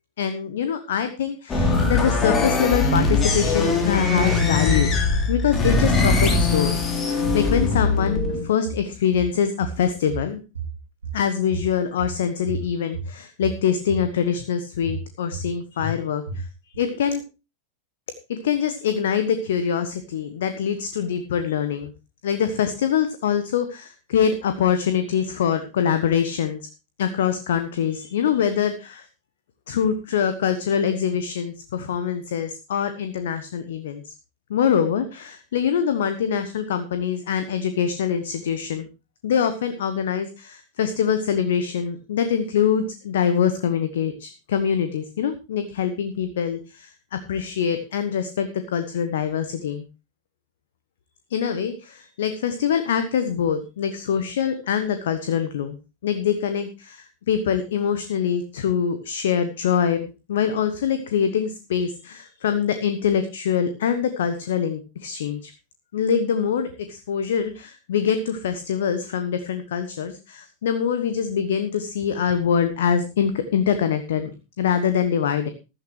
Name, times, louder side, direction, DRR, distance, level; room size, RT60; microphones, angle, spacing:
voice 1, 0.2-5.0 5.3-10.4 11.1-16.5 16.8-17.2 18.3-21.9 22.2-26.6 27.0-29.1 29.7-34.1 34.5-38.9 39.2-49.9 51.3-55.8 56.0-65.5 65.9-75.5, left 8 dB, 60° left, 10 dB, 1.0 m, -24 dB
sound 1, 1.5-8.4, left 3 dB, 20° left, 3.3 m, -21 dB
sound 2, 2.5-2.6 2.9-3.6 3.9-4.6 4.8-5.5 5.8-6.5 6.7-7.4 7.7-8.4 8.6-9.3 9.6-10.3 10.5-11.2 11.5-12.2 12.5-13.1 13.4-14.1 14.3-14.5 14.8-15.5 15.8-15.9 16.3-16.8, right 3 dB, 70° right, 2.5 m, -34 dB
15.0 x 12.0 x 3.2 m, 0.29 s
figure-of-eight pair, 90°, 0 cm